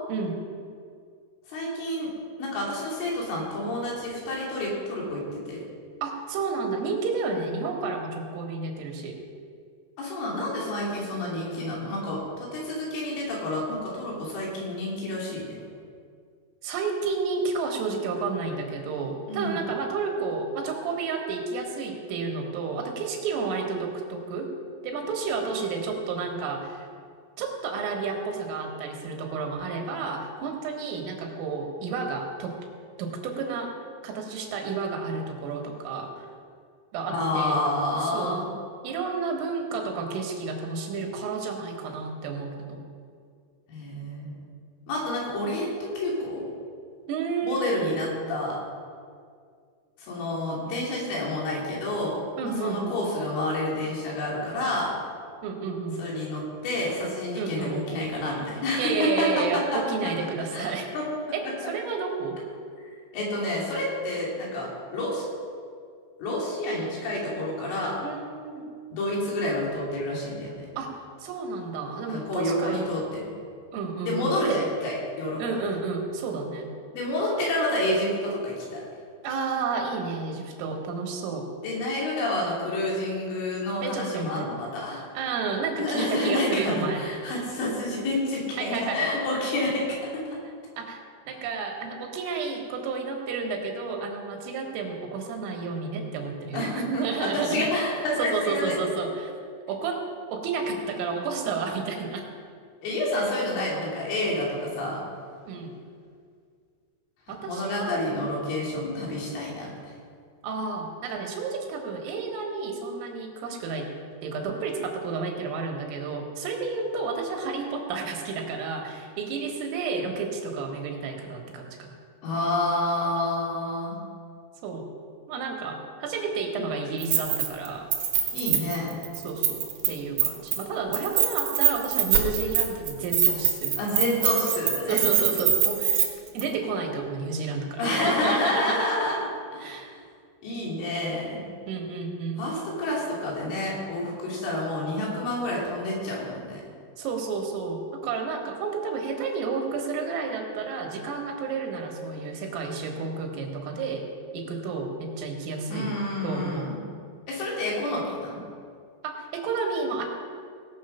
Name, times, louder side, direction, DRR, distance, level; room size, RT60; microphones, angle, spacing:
voice 1, 1.5-2.1 2.4-5.6 10.0-12.2 12.5-15.7 19.3-19.6 37.1-38.5 43.7-44.4 44.9-46.4 47.4-48.6 50.0-54.9 56.0-59.4 59.7-59.8 60.5-61.0 63.1-65.2 66.2-68.0 68.9-70.5 72.1-73.3 74.1-75.6 76.9-78.8 81.6-85.0 85.8-90.2 96.5-98.8 102.8-105.0 107.4-109.9 122.2-124.0 128.3-128.9 133.8-135.0 137.8-139.3 139.5-140.0 140.4-141.4 142.4-146.6 155.7-156.8 157.3-158.3, left 1 dB, 70° left, -4 dB, 5.3 m, -29 dB
voice 2, 6.0-9.2 16.6-24.5 24.8-26.9 27.4-32.6 33.0-33.7 34.0-36.3 36.9-37.6 38.0-38.4 38.8-42.9 47.1-47.6 52.4-53.0 55.4-56.0 57.4-57.7 58.8-60.9 61.3-62.4 68.0-68.7 70.8-72.9 73.7-74.6 75.4-76.7 79.2-81.5 83.8-84.5 85.2-87.0 88.6-89.1 90.8-91.0 91.3-97.7 98.2-99.3 99.7-100.0 100.3-102.3 105.5-105.8 107.3-108.0 110.4-113.9 114.2-121.9 124.6-124.9 125.3-127.9 129.2-133.8 134.9-136.1 136.4-138.9 139.6-139.9 141.7-142.5 147.0-154.1 154.3-155.9 156.2-156.7 159.0-160.1, right 4 dB, 80° right, 2 dB, 4.0 m, -31 dB
Keys jangling, 127.0-127.7 127.9-129.9 130.2-130.6 130.9-136.1 136.4-136.5, right 10 dB, 65° right, 2.6 m, -23 dB
18.0 x 7.4 x 5.6 m, 2.1 s
omnidirectional pair, 5.9 m